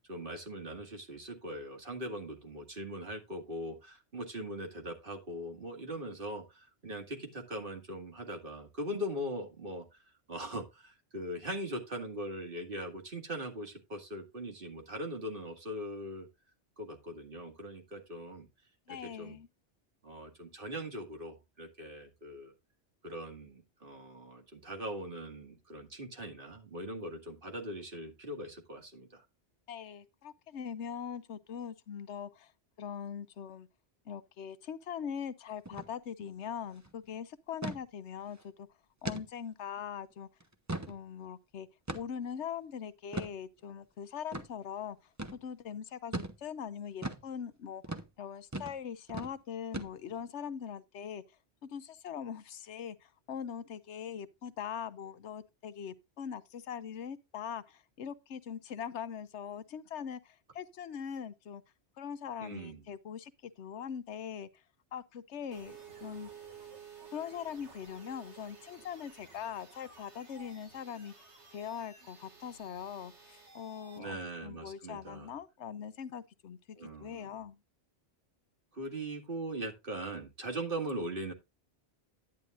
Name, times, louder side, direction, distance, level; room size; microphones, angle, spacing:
voice 1, 0.1-10.0 10.3-16.3 16.8-18.5 18.9-19.4 20.0-22.5 23.0-29.2 62.4-62.9 73.9-75.3 76.8-77.4 78.7-81.3, right 1 dB, 50° right, 2.3 m, -40 dB
voice 2, 18.9-19.5 29.7-32.5 32.8-33.7 34.0-38.7 39.0-40.3 40.9-41.7 41.9-45.0 45.4-51.2 51.6-61.6 62.0-64.6 64.9-66.3 67.1-77.6, left 8 dB, 90° left, 1.1 m, -42 dB
sound 1, 35.7-35.9 36.2-36.3 36.6-36.9 37.6-37.8 38.3-38.4 39.0-39.3 39.8-39.9 40.4-41.0 41.9-42.2 43.1-43.3 44.3-44.5 45.2-45.4 46.1-46.4 47.0-47.3 47.8-48.1 48.5-48.8 49.1-49.3 49.7-50.2, right 2 dB, 15° right, 0.8 m, -38 dB
Radio Glitch, 65.5-74.0, right 6 dB, 90° right, 2.4 m, -53 dB
10.5 x 9.5 x 2.5 m
omnidirectional pair, 1.1 m